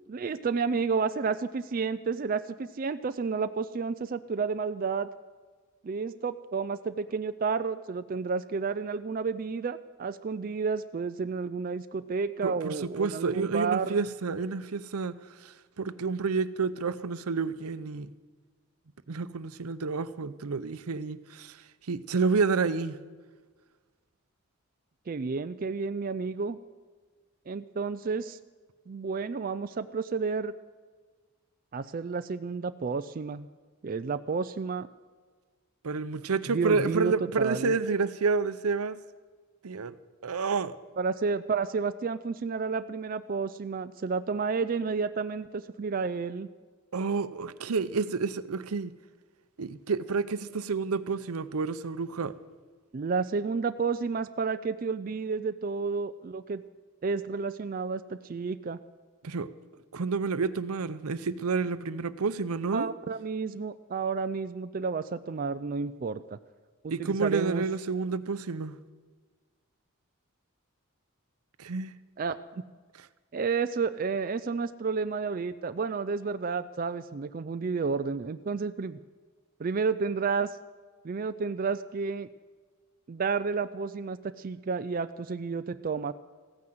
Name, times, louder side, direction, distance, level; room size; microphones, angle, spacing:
voice 1, 0.1-5.1 5.8-14.0 25.1-26.6 27.5-28.4 28.9-30.5 31.7-33.5 33.8-34.9 36.5-37.7 41.0-46.5 52.9-56.6 57.0-58.8 62.7-66.4 66.8-67.6 72.2-72.4 73.3-79.0 79.6-80.5 81.0-82.3 83.1-86.1, right 5 dB, 40° right, 0.4 m, -31 dB
voice 2, 12.4-15.1 15.4-18.1 19.1-21.6 21.9-23.0 35.8-39.0 39.6-40.0 40.2-40.8 46.9-48.9 49.6-52.3 59.2-59.5 59.9-62.9 66.9-68.8 71.6-71.9, right 4 dB, 85° right, 0.6 m, -29 dB
15.0 x 9.6 x 7.7 m
head